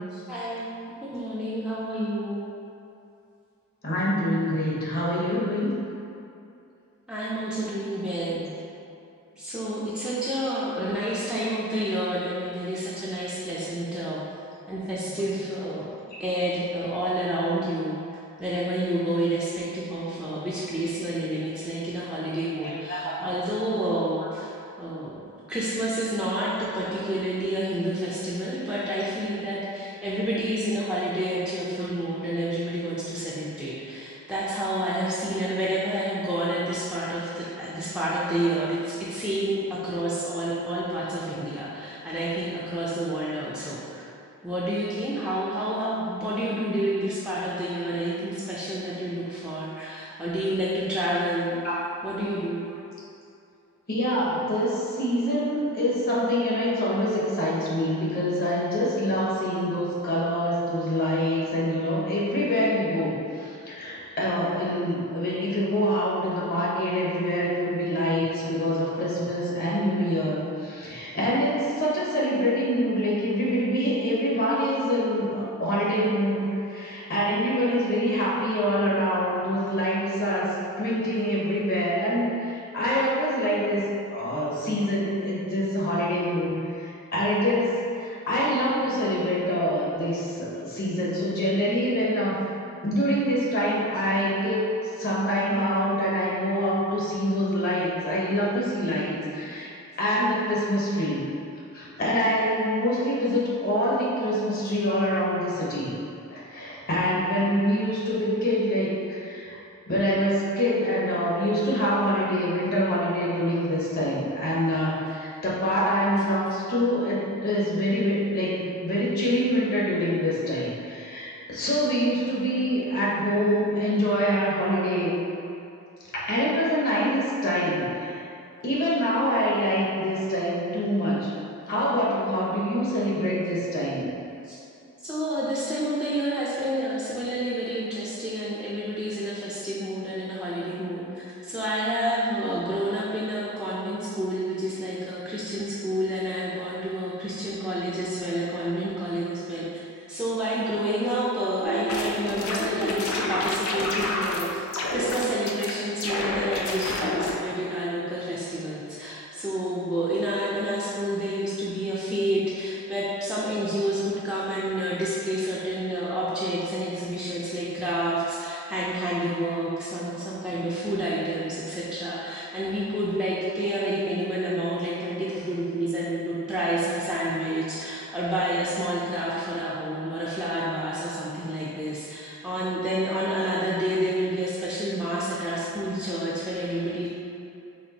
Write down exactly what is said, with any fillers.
Hi, good morning. How are you? I'm doing great. How are you doing? I'm also doing well. So it's such a, a nice time of the year. You know, there is such a nice, pleasant uh, and festive uh, air uh, all around you. Wherever you go, irrespective of uh, which place you are living, it's like in a holiday mood. Although uh, uh, Christmas is not particularly a Hindu festival, but I feel that everybody is in a holiday and cheerful mood and everybody wants to celebrate. That's how I have seen, and wherever I have gone at this part of the at this part of the year, it's it's same across all all parts of India, and I think across the world also. What do you think? How how how what do you do during this part of the year? Anything special that you look for, or do you like to travel? What do you do? Yeah, this season is something, you know, it's always excites me because I just love seeing those colors, those lights, and, you know, everywhere you go. Uh, in when- if you go out in the market, everywhere it will be lights because of Christmas and New Year. And it's such a celebrating mood. Like everybody, we, everyone is in uh, holiday mood and everyone is very happy all around. Those lights are twinkling everywhere, and I always like this uh, season, it, this holiday mood. And it is, I love to celebrate uh, this uh, season. So generally when uh, during this time I take some time out and I go out to see those lights. I love to see lights and the Christmas tree, and I mostly visit all the Christmas tree all around the city. And when we used to be kid, like when I was kid, and uh, we used to have holiday, winter holiday during this time. And uh, the part I belongs to, it is very wi- like very chilling winter during this time. So we used to be at home, enjoy our holiday, and it was a nice time. Even now, I like this time too much. How about you? How do you celebrate this time? So uh, this time of the year has been uh, similarly very interesting, and everybody is in a festive mood and in a holiday mood. So I have uh, grown up in a convent school, which is like a Christian school, and I have gone to a Christian college as well, a convent college as well. So while growing up, uh, I I remember that I used to participate in uh, Christmas celebrations more than I used to participate in our local festivals. So uh, in our in our school, there used to be a fete where some N G Os would come and uh, display certain uh, objects and exhibitions like crafts, hand handiwork, some some kind of food items, et cetera. And we could like pay a very minimal amount, like twenty fifty rupees, and we could try some sandwich or buy a small craft for our home or a flower vase or something like this. On then on another day there will be a special mass at our school church where everybody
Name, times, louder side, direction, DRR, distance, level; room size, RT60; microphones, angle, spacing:
voice 1, 0.1-0.7 1.0-2.5 7.1-8.5 9.4-14.2 14.7-15.9 16.2-18.0 18.4-24.5 24.8-25.1 25.5-44.0 44.4-51.7 52.0-52.6 134.4-134.6 135.0-149.8 150.1-154.6 154.9-187.1, right 1 dB, 5° right, -8 dB, 0.4 m, -29 dB
voice 2, 3.8-5.7 15.1-15.2 22.6-23.2 51.6-51.7 53.9-92.4 92.8-94.6 95.0-99.7 100.0-101.2 101.7-105.9 106.3-109.6 109.9-125.1 126.3-128.3 128.6-131.3 131.7-134.0, equal, 40° left, -6 dB, 0.9 m, -25 dB
sound 1, 151.6-154.5 154.7-155.7 156.0-157.3, left 2 dB, 75° left, 0.5 m, -28 dB
4.2 x 3.4 x 2.8 m, 2.6 s
head